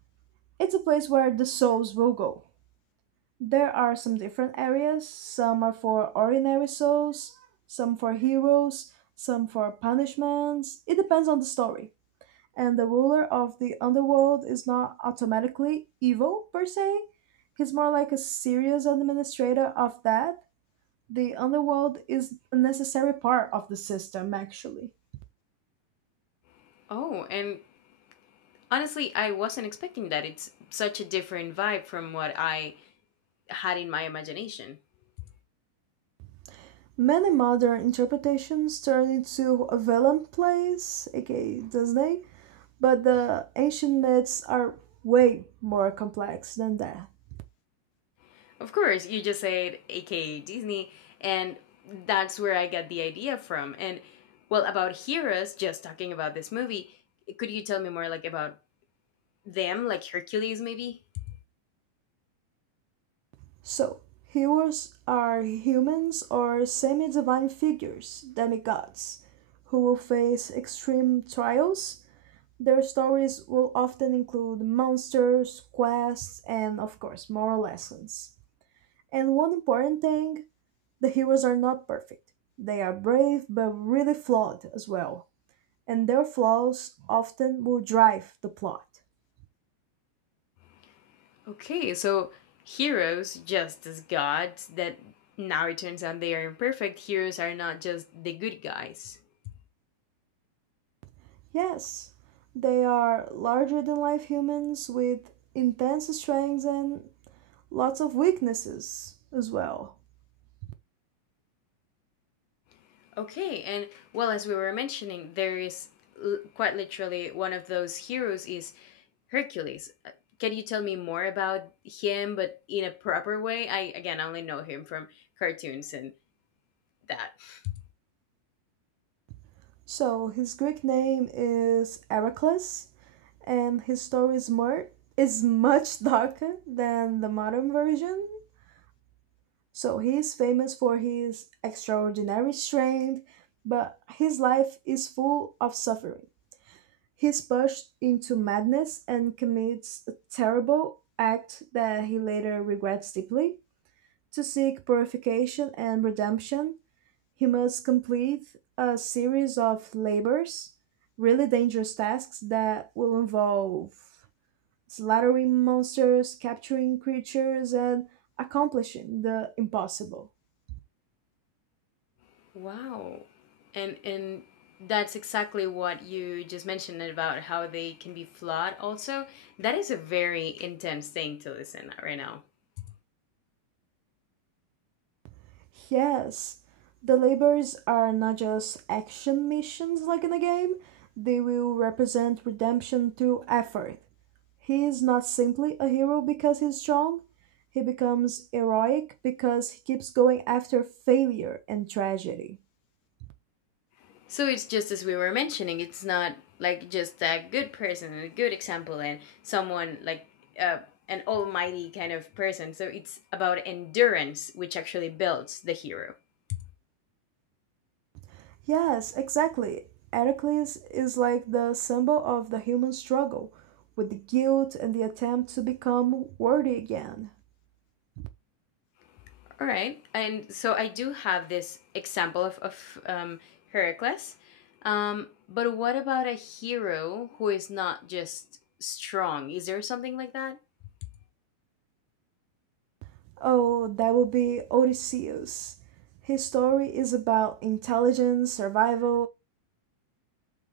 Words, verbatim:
It's a place where the souls will go. There are some different areas. Some are for ordinary souls, some for heroes, some for punishments. It depends on the story. And the ruler of the underworld is not automatically evil per se. He's more like a serious administrator of that. The underworld is a necessary part of the system, actually. Oh, and honestly, I wasn't expecting that. It's such a different vibe from what I had in my imagination. Many modern interpretations turn into a villain plays, aka Disney, but the ancient myths are way more complex than that. Of course, you just said A K A Disney, and that's where I got the idea from. And well, about heroes, just talking about this movie, could you tell me more like about them, like Hercules maybe? So, heroes are humans or semi divine figures, demigods, who will face extreme trials. Their stories will often include monsters, quests, and of course, moral lessons. And one important thing, the heroes are not perfect. They are brave but really flawed as well. And their flaws often will drive the plot. Okay, so heroes, just as gods, that now it turns out they are imperfect, heroes are not just the good guys. Yes, they are larger than life humans with intense strengths and lots of weaknesses as well. Okay, and well, as we were mentioning, there is l- quite literally one of those heroes is Hercules. Uh, Can you tell me more about him, but in a proper way? I again I only know him from cartoons and that. So his Greek name is Heracles, and his story is more is much darker than the modern version. So he is famous for his extraordinary strength, but his life is full of suffering. He's pushed into madness and commits a terrible act that he later regrets deeply. To seek purification and redemption, he must complete a series of labors, really dangerous tasks that will involve slaughtering monsters, capturing creatures, and accomplishing the impossible. Wow. And and that's exactly what you just mentioned about how they can be flawed also. That is a very intense thing to listen at right now. Yes, the labors are not just action missions like in a game, they will represent redemption through effort. He is not simply a hero because he's strong, he becomes heroic because he keeps going after failure and tragedy. So it's just as we were mentioning, it's not like just a good person, a good example, and someone like uh, an almighty kind of person. So it's about endurance, which actually builds the hero. Yes, exactly. Heracles is like the symbol of the human struggle, with the guilt and the attempt to become worthy again. All right, and so I do have this example of, of um, Heracles. Um, but what about a hero who is not just strong? Is there something like that? Oh, that would be Odysseus. His story is about intelligence, survival,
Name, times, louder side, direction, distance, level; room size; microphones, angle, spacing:
voice 1, 0.6-2.4 3.4-7.3 7.7-8.9 9.2-11.9 12.6-17.1 17.6-20.4 21.1-24.9 36.5-36.7 37.0-42.2 42.8-44.8 45.0-47.1 63.7-64.0 64.3-69.2 69.7-72.0 72.6-78.3 79.1-80.4 81.0-82.0 82.6-85.2 85.9-88.8 101.5-102.1 102.6-105.2 105.6-107.1 107.7-109.9 129.9-132.8 133.5-134.9 135.2-138.4 139.8-143.2 143.7-146.2 147.2-153.6 154.3-156.7 157.4-158.4 158.8-160.7 161.2-163.9 164.9-168.1 168.4-170.3 185.9-186.5 187.0-190.8 191.2-194.0 194.7-197.2 197.8-202.6 218.7-219.8 220.1-223.5 224.0-227.3 243.4-245.7 246.3-249.3, right 11 dB, 80° right, 2.0 m, -26 dB
voice 2, 26.9-27.6 28.7-32.9 33.5-34.8 48.4-54.2 54.5-57.0 57.4-58.6 59.5-61.0 91.5-92.4 92.7-95.1 95.4-99.2 113.2-115.9 116.2-119.0 119.3-119.9 120.4-125.1 125.4-126.1 127.1-127.6 172.6-173.3 173.7-174.5 174.8-182.4 204.3-210.3 210.6-216.1 229.6-238.4 238.8-240.6, left 10 dB, 75° left, 2.3 m, -31 dB
5.7 x 5.2 x 5.2 m
omnidirectional pair, 4.0 m